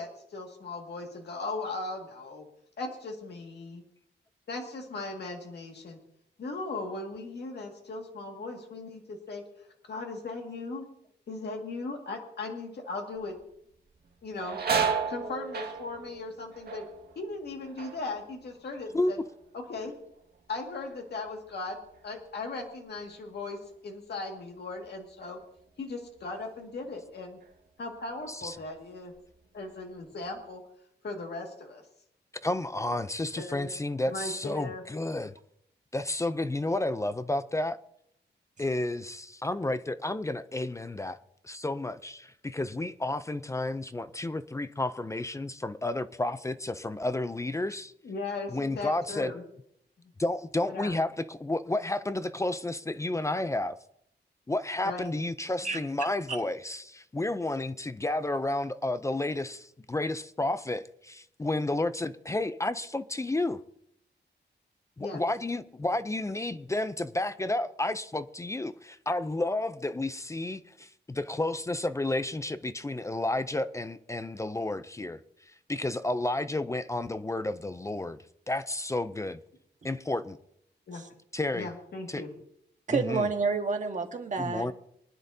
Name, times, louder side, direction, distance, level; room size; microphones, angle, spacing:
voice 1, 0.0-2.5 2.8-3.8 4.5-6.0 6.4-10.9 11.3-13.4 14.2-14.6 15.1-16.8 17.2-19.2 19.5-19.9 20.5-25.4 25.8-27.4 27.8-29.1 29.5-30.6 31.0-31.8 33.4-33.7 34.1-34.8 48.0-49.4 50.7-50.9 54.8-55.1 65.0-65.2 80.9-81.0 81.5-82.3, left 3 dB, 60° left, 1.9 m, -38 dB
sound 1, 13.2-13.5 13.9-19.5 19.8-20.4 20.9-23.8 24.1-24.2 25.2-25.4 25.8-27.0 27.4-27.6 28.2-28.8 29.1-30.3, right 6 dB, 60° right, 1.7 m, -35 dB
voice 2, 32.4-35.3 35.9-37.8 38.6-41.2 41.4-47.9 48.5-49.3 50.2-53.8 54.5-63.6 65.0-75.2 75.7-78.2 78.5-79.4 79.8-80.4 81.3-81.7 82.1-82.2 82.9-83.3 84.4-84.7, left 2 dB, 15° left, 0.4 m, -31 dB
voice 3, 82.9-84.7, right 4 dB, 40° right, 1.4 m, -29 dB
24.0 x 10.0 x 2.7 m
wide cardioid pair, 175°, 19 cm